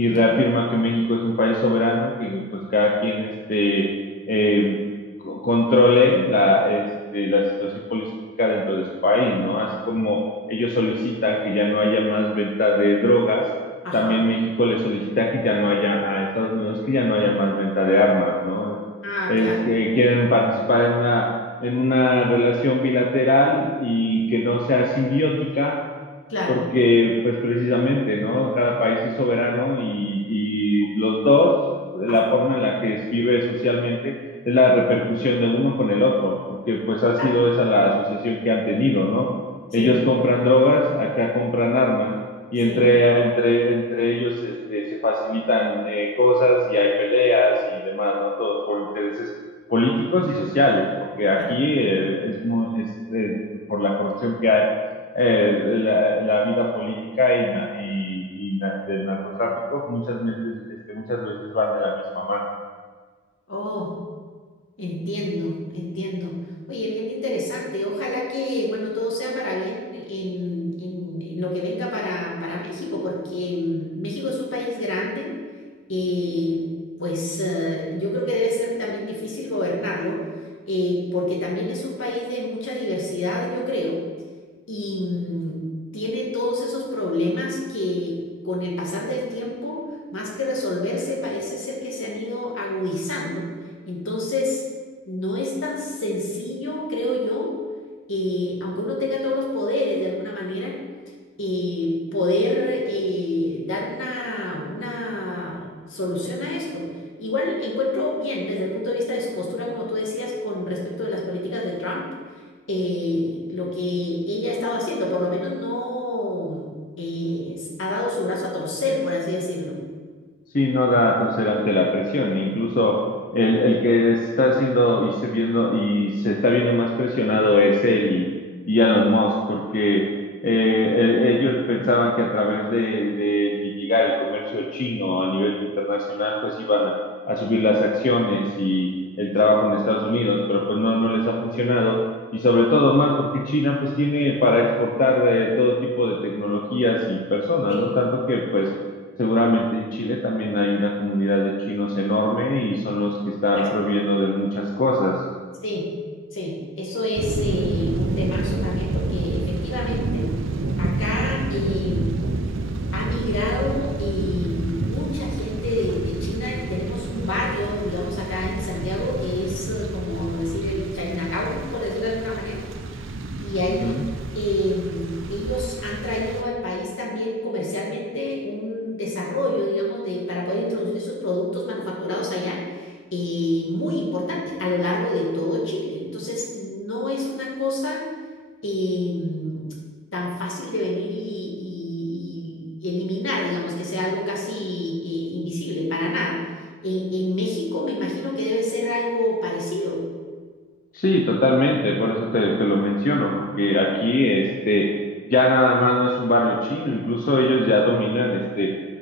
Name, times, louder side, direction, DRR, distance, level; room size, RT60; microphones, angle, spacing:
voice 1, 0.0-3.9 4.3-4.8 5.2-6.8 7.1-8.0 8.4-10.2 10.5-13.5 13.9-18.8 19.3-21.3 21.6-25.8 26.5-31.5 31.9-34.2 34.5-39.3 39.7-42.1 42.5-49.3 49.7-53.4 53.7-54.7 55.1-60.6 60.9-62.5 120.5-123.0 123.3-128.3 128.7-130.1 130.4-136.9 137.3-138.9 139.2-142.0 142.3-148.7 149.2-155.1 173.8-174.0 200.9-204.9 205.3-208.7, left 1 dB, 45° left, 1 dB, 0.7 m, -21 dB
voice 2, 13.8-14.2 19.0-19.6 26.3-26.6 32.1-32.2 37.2-37.3 39.7-40.0 42.6-42.8 51.4-51.5 63.5-63.9 64.8-66.3 66.7-75.3 75.9-76.6 77.0-80.2 80.7-84.0 84.7-85.6 85.9-88.2 88.4-89.8 90.1-93.5 93.9-94.6 95.1-97.5 98.1-100.8 101.4-106.8 107.2-112.1 112.7-116.7 117.0-119.8 139.3-139.4 147.7-147.9 153.5-153.7 155.6-155.8 156.3-160.3 160.8-162.1 162.9-172.6 173.4-173.9 174.3-188.0 188.6-189.7 190.1-196.4 196.8-200.0, left 1 dB, 80° left, -2 dB, 2.1 m, -27 dB
sound 1, 157.2-176.4, right 2 dB, 85° right, 0.6 m, -29 dB
8.8 x 5.0 x 6.6 m, 1.5 s
head